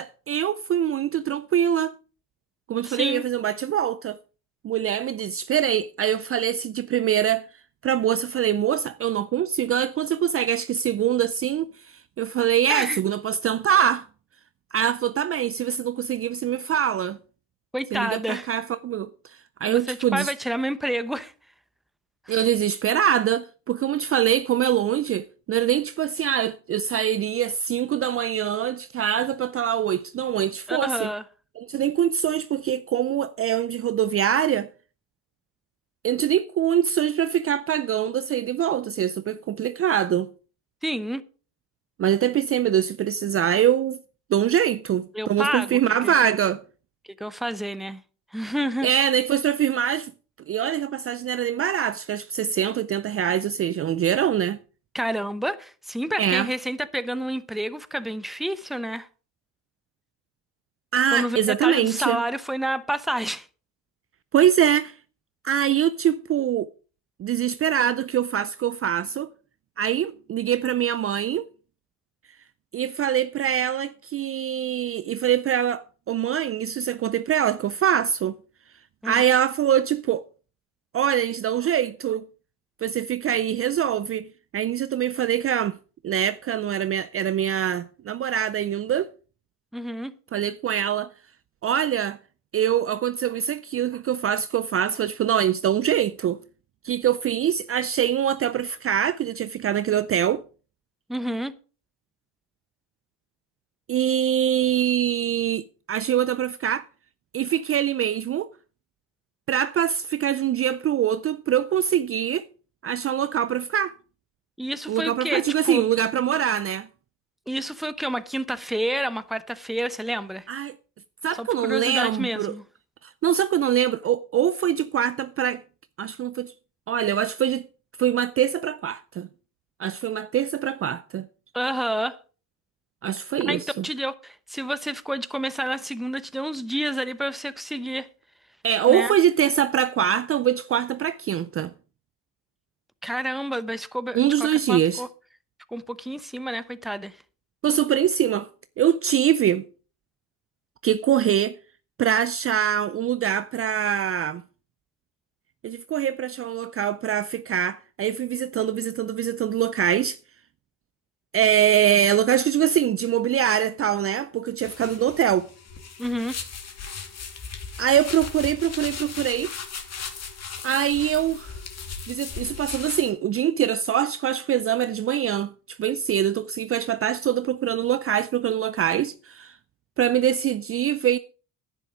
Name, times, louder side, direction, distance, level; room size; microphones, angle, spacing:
voice 1, 0.0-1.9 2.7-4.2 4.6-7.4 7.8-14.1 14.7-17.2 17.9-20.3 22.3-31.1 31.6-34.7 36.0-40.3 42.0-44.0 44.3-46.6 48.8-50.1 50.5-54.6 56.2-56.5 60.9-62.2 64.3-65.0 65.4-66.7 67.2-69.3 69.8-71.5 72.7-78.3 79.0-80.2 80.9-82.3 82.8-84.3 84.5-85.8 86.0-89.1 90.3-91.1 91.6-92.2 92.5-96.4 96.8-100.4 103.9-106.9 107.3-108.5 109.5-112.5 112.8-113.9 114.9-116.9 120.5-120.7 121.2-122.5 123.0-125.6 126.0-126.5 126.9-127.6 128.0-129.3 129.8-131.3 133.0-133.8 138.6-141.7 144.1-145.0 147.6-148.5 148.8-149.6 150.8-151.6 152.0-154.4 155.6-160.2 161.3-165.5 167.8-169.5 170.6-171.6 172.1-179.6 180.0-181.2, right 10 dB, 35° right, 0.5 m, -23 dB
voice 2, 2.8-3.2 12.7-13.0 17.7-18.5 19.7-21.3 22.3-22.5 30.7-31.2 40.8-41.2 45.1-46.1 47.2-48.0 48.3-48.9 54.9-59.1 61.1-63.5 79.0-79.2 89.7-90.1 101.1-101.5 114.6-115.8 117.5-120.4 121.4-122.6 131.5-132.2 133.5-138.1 138.9-139.1 143.0-145.1 145.7-147.2 166.0-166.3, right 1 dB, ahead, 0.8 m, -29 dB
sound 1, 164.6-173.1, left 5 dB, 45° left, 2.7 m, -37 dB
10.5 x 10.0 x 5.0 m
cardioid pair, 120°, 38 cm